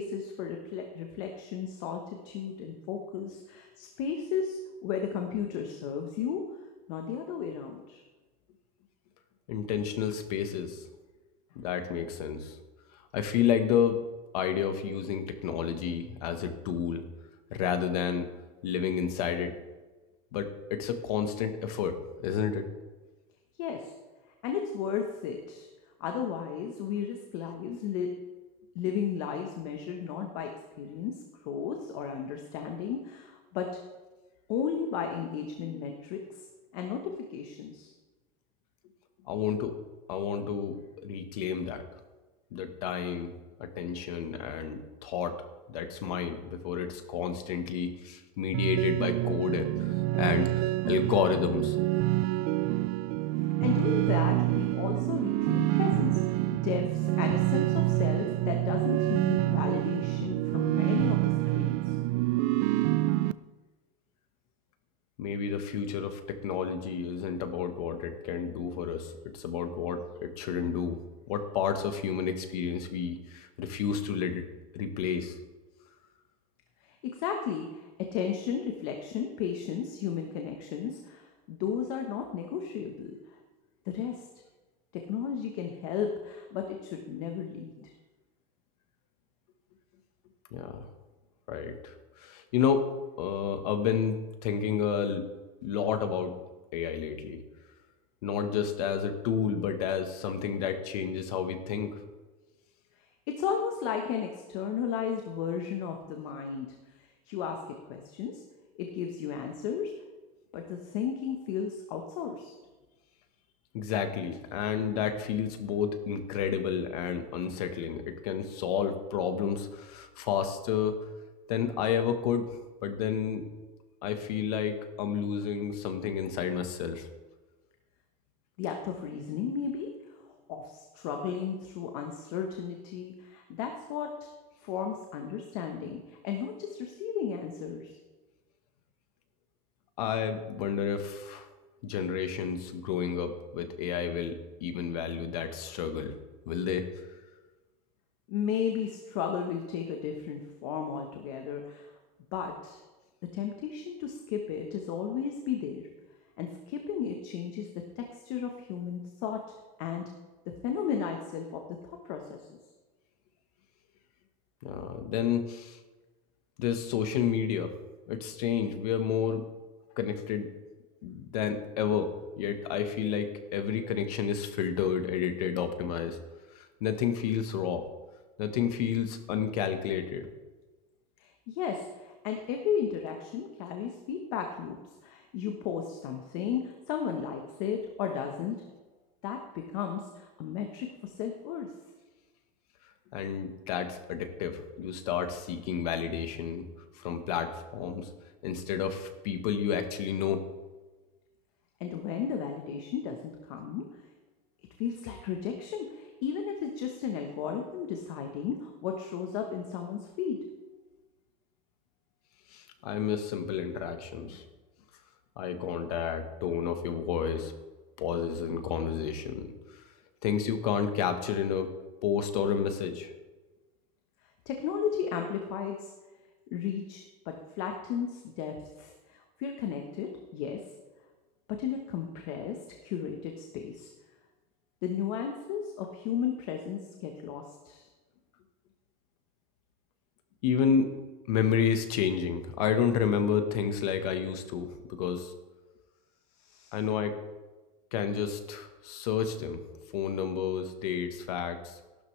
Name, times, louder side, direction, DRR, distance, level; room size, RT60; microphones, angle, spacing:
voice 1, 0.0-6.4 6.9-8.0 23.6-23.9 24.4-25.7 26.0-28.1 28.7-30.5 30.8-31.1 31.4-33.7 34.5-36.2 36.7-37.9 53.3-62.0 76.8-83.2 83.8-84.2 84.9-87.9 103.3-106.7 107.3-108.4 108.8-109.9 110.5-112.5 128.6-129.9 130.5-134.3 134.6-138.0 148.3-151.9 152.3-152.8 153.3-155.9 156.4-157.7 158.0-159.4 159.8-160.1 160.5-161.6 162.0-162.4 181.2-184.8 185.0-188.6 189.2-191.7 201.8-204.0 204.8-210.4 224.5-225.9 226.5-230.6 231.5-233.9 234.8-237.9 246.4-246.8, left 7 dB, 60° left, 4 dB, 1.3 m, -34 dB
voice 2, 9.5-10.9 11.5-12.6 13.1-14.0 14.3-17.0 17.5-18.3 18.6-19.6 20.3-22.7 39.3-39.8 40.1-41.8 42.5-43.3 43.6-45.4 45.7-51.8 65.2-71.0 71.3-74.5 74.7-75.4 90.5-90.9 91.5-92.9 93.2-95.2 95.6-96.4 96.7-97.4 98.2-101.9 113.7-121.0 121.5-123.5 124.0-127.1 140.0-141.5 141.8-146.2 146.5-146.9 164.6-165.8 166.6-167.7 168.1-169.5 170.0-170.5 171.0-176.2 176.5-177.8 178.4-180.3 193.1-196.6 197.0-198.1 198.4-200.4 212.5-214.4 215.4-217.5 218.0-219.8 220.2-221.7 222.0-223.1 240.4-240.9 241.3-245.3 246.7-247.2 247.9-249.6 249.9-251.8, left 8 dB, 80° left, 8 dB, 1.4 m, -30 dB
sound 1, 48.5-63.3, right 18 dB, 50° right, 0.4 m, -27 dB
14.5 x 12.0 x 3.3 m, 1.2 s
supercardioid pair, 160°, 19 cm